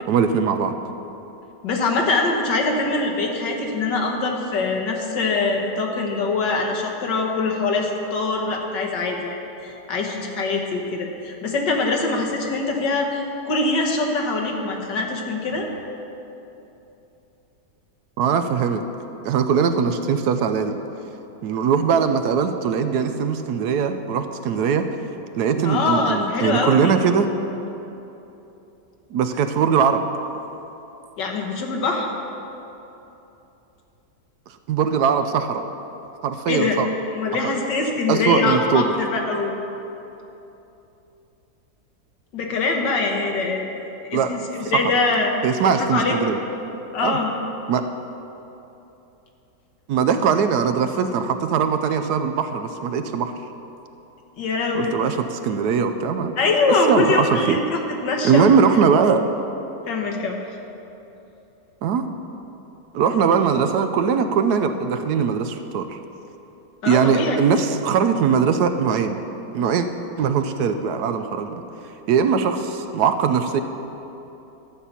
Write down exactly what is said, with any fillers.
هما الاثنين مع بعض. بس عامة انا مش عايزة اكمل بقية حياتي في ان انا افضل في نفس النطاق اللي هو انا شاطرة وكل اللي حواليا شطار. لا، كنت عايزة عادي اعيش حياتي وكده. بس انت المدرسة ما حسيتش ان انت فيها كل دي ناس شاطرة حواليك وما اتخنقتش من كده؟ اه انا فاهمك، احنا كلنا كنا شاطرين في ثالثه اعدادي. نروح بقى لما اتقابلت ولقيت جالي سيم اسكندريه ورحت اسكندريه، لقيت ان اه إن- حلو يعني قوي. كلنا كده، بس كانت في برج العرب. يعني بتشوف البحر؟ برج العرب صحراء، ايه حرفيا ده؟ امال ليه حاسة ايه صحراء، اسوأ اسكندرية من على اكتوبر. البحر بقى و... ده كلام بقى يعني ده اسم لا اسكندرية ده صحراء، هي اسمها بيضحكوا سيم عليكم. اسكندريه. اه اه. ما ما ضحكوا علينا، انا اتغفلت، انا حطيتها رغبه تانية بسبب البحر، بس ما لقيتش بحر. يا قلت بقى لهوي. شط اسكندريه وبتاع ما- ايوه، بس المفروض يلا حصل خير. يوم تروح تتمشى المهم و... رحنا بقى. كمل كمل. اه رحنا بقى المدرسه، كلنا كنا داخلين المدرسه شطار. اه يعني طبيعي. الناس خرجت من المدرسة نوعين، نوعين ما لهمش تالت بقى بعد ما خرجنا. يا إما شخص معقد نفسيا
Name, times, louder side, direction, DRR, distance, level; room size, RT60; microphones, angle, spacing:
voice 1, 0.1-0.8 18.2-18.8 19.2-20.8 21.4-24.9 25.3-27.3 29.1-30.0 34.7-35.6 36.2-36.9 38.1-38.9 44.1-44.3 44.6-44.9 45.4-46.4 47.0-47.2 47.7-47.8 49.9-53.3 54.7-56.5 56.9-57.6 58.2-59.2 61.8-62.1 62.9-66.0 66.8-69.2 69.5-69.9 70.2-71.6 72.1-73.6, right 6 dB, 70° right, 8 dB, 1.1 m, -20 dB
voice 2, 1.6-15.7 25.6-26.9 31.2-32.1 36.5-36.8 37.1-39.6 42.3-45.3 45.6-46.2 46.9-47.3 54.4-55.0 56.4-58.5 59.9-60.4 66.8-67.4, left 3 dB, 85° left, 1 dB, 1.9 m, -23 dB
12.0 x 5.7 x 8.1 m, 3.0 s
omnidirectional pair, 1.9 m